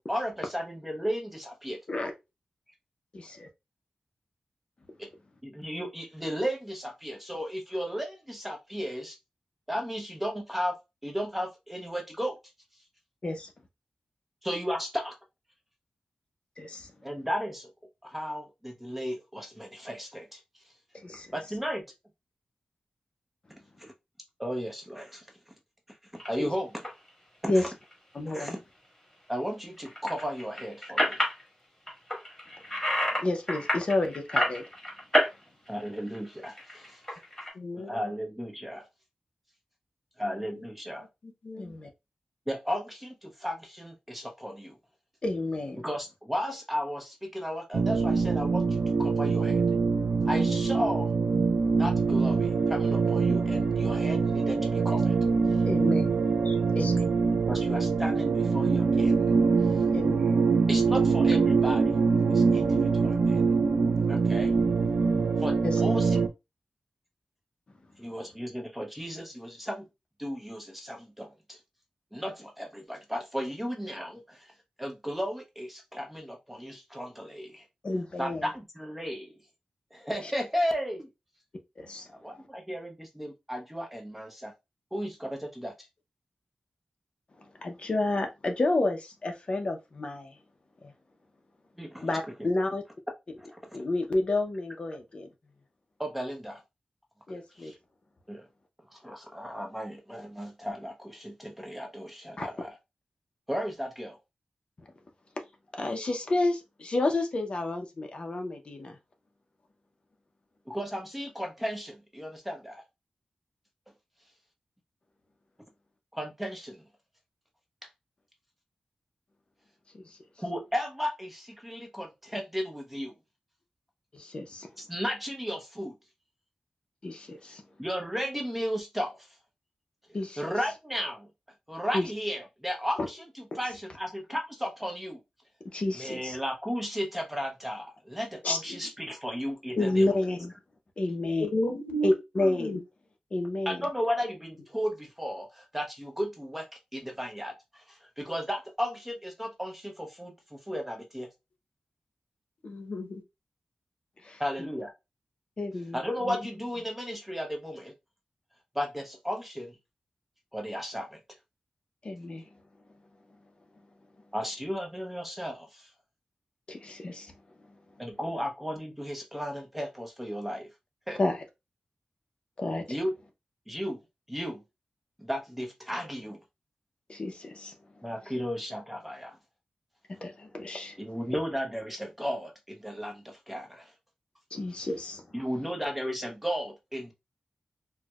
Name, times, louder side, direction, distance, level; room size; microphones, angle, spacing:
voice 1, 0.1-1.8 5.0-5.1 5.4-9.2 9.7-10.8 11.0-12.4 14.4-15.1 17.0-17.7 18.0-20.4 21.3-21.8 23.8-23.9 24.4-25.3 26.3-26.8 27.4-27.7 28.3-28.6 29.3-31.2 35.7-37.0 37.8-38.9 40.2-41.1 42.5-44.8 45.8-49.7 50.2-51.1 51.8-55.2 57.5-59.2 59.7-59.8 60.7-61.9 62.3-63.4 64.1-64.6 65.4-66.2 68.0-69.9 70.2-71.6 72.1-74.5 74.8-77.6 78.2-79.4 79.9-81.1 82.2-84.5 84.9-85.7 91.8-92.1 92.4-92.5 93.4-93.5 96.0-96.6 97.6-97.8 98.3-98.5 98.9-102.7 103.5-104.2 110.7-112.8 116.1-116.8 120.4-123.1 124.8-126.0 127.5-129.3 130.4-131.3 131.7-135.2 135.9-140.1 143.7-146.7 146.9-151.3 154.4-154.9 155.9-157.9 158.7-159.8 160.5-161.2 164.3-165.9 168.0-170.7 171.1-171.2 172.9-173.1 173.7-174.0 174.3-174.6 175.2-176.4 178.0-179.4 181.0-183.9 185.3-187.1, equal, 5° right, 0.7 m, -34 dB
voice 2, 16.6-16.9 20.9-21.3 26.4-26.5 27.5-27.6 28.1-28.5 33.2-34.6 41.6-41.9 45.2-45.8 55.7-56.1 56.8-57.0 59.9-60.4 65.6-65.7 77.8-78.5 81.8-82.1 87.6-90.3 90.8-90.9 92.0-92.8 93.7-95.3 97.3-97.7 102.4-102.5 105.8-109.0 124.2-124.7 127.0-127.6 130.1-130.4 131.9-132.1 135.7-136.4 139.8-140.5 141.0-141.5 142.0-142.8 143.3-143.8 154.2-154.4 155.6-156.0 162.0-162.4 166.7-167.3 171.2-171.4 172.6-173.0 177.1-177.7 180.1-180.9 184.5-185.2, left 2 dB, 45° left, 0.6 m, -30 dB
sound 1, 26.2-26.3 26.8-27.1 27.6-27.9 29.8-31.4 31.9-33.2 33.5-35.3 35.7-37.5, equal, 15° left, 1.6 m, -29 dB
voice 3, 37.5-38.1 40.5-40.6 41.4-41.7 56.4-56.9 138.4-138.8 141.4-142.8 152.6-153.2 156.2-156.4, left 1 dB, 75° left, 0.8 m, -33 dB
sound 2, 47.7-66.3, right 4 dB, 75° right, 0.4 m, -24 dB
4.4 x 2.1 x 2.3 m
wide cardioid pair, 130°, 3 cm